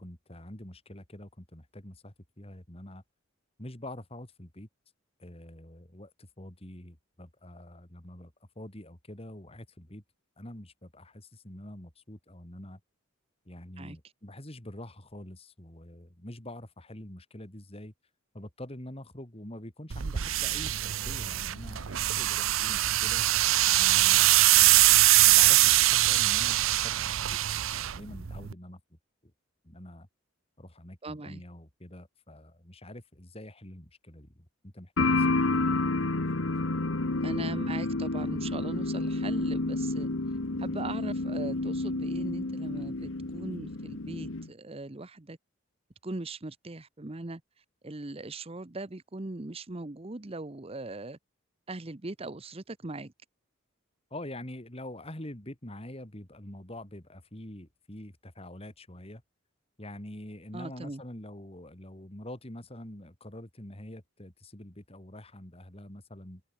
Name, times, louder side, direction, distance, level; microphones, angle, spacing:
voice 1, 0.0-3.0 3.6-4.7 5.2-10.0 10.4-12.8 13.5-17.9 18.3-23.3 23.7-24.9 25.2-27.0 27.3-27.4 27.9-28.8 29.6-30.1 30.6-35.7 54.1-59.2 59.8-66.4, left 1 dB, 30° left, 3.0 m, -45 dB
sound 1, 19.9-28.5, right 15 dB, 75° right, 0.6 m, -23 dB
voice 2, 31.0-31.4 37.2-40.1 40.6-45.4 46.0-47.4 47.8-51.2 51.7-53.1 60.5-61.0, right 2 dB, 30° right, 0.9 m, -39 dB
sound 2, 35.0-44.5, left 2 dB, 70° left, 1.4 m, -30 dB
head